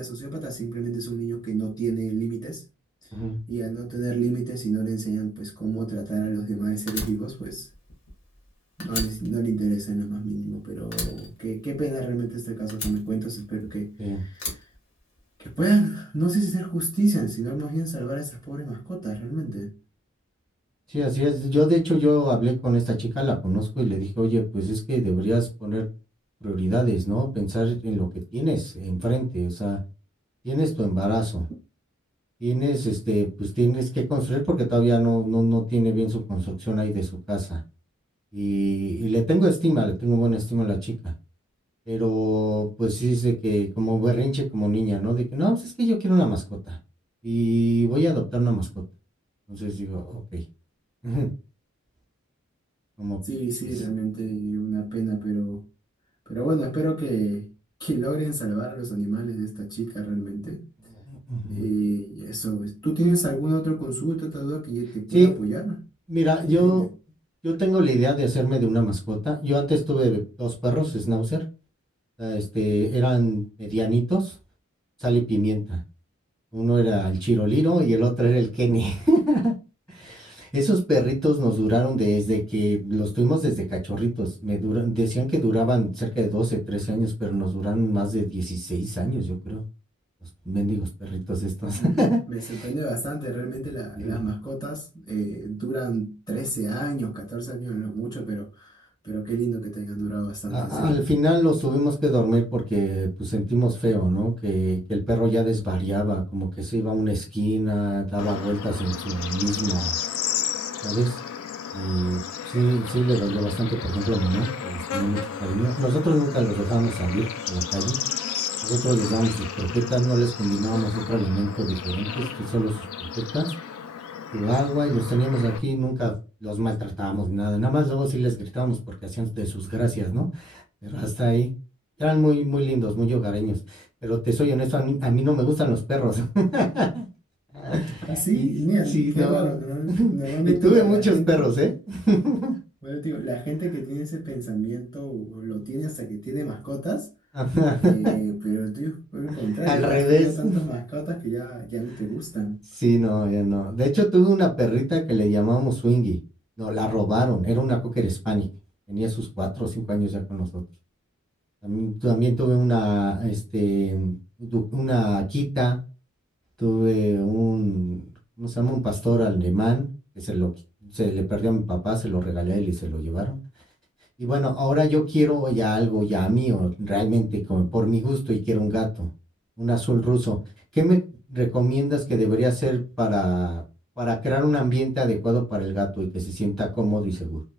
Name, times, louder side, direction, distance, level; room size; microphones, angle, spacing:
voice 1, 0.0-2.6 3.5-7.7 8.8-14.6 15.4-19.7 53.2-55.6 56.3-57.5 57.8-60.6 61.4-65.8 66.4-66.9 91.6-92.0 92.3-101.0 138.1-141.3 142.8-147.1 147.8-152.6, right 3 dB, 20° left, 1.2 m, -28 dB
Fire, 6.9-8.5 8.8-10.5 10.9-12.2 12.7-13.8 14.3-15.5, left 2 dB, 50° left, 0.9 m, -35 dB
voice 2, 20.9-25.9 26.4-28.1 28.3-29.8 30.4-31.5 32.4-37.6 38.3-41.1 41.9-46.8 47.2-48.7 49.5-50.4 51.0-51.3 53.0-53.2 61.1-61.6 65.1-65.3 66.1-66.8 67.4-71.4 72.2-74.3 75.0-75.8 76.5-79.5 79.9-89.6 90.4-92.7 94.0-94.2 100.5-109.9 110.8-111.2 111.7-112.2 112.5-118.0 118.6-123.5 124.3-126.1 126.4-131.5 132.0-137.1 137.5-139.6 139.9-142.6 145.5-145.7 147.3-148.2 149.2-149.3 149.7-150.6 152.8-156.2 156.6-158.4 158.9-160.6 161.6-165.8 166.6-168.0 168.4-169.9 170.1-170.5 170.9-173.4 174.2-179.1 179.6-180.4 180.7-181.0 181.3-183.6 184.0-187.4, right 1 dB, ahead, 1.4 m, -23 dB
Bird / Insect, 108.2-125.6, left 8 dB, 70° left, 0.3 m, -33 dB
3.1 x 2.2 x 2.3 m
head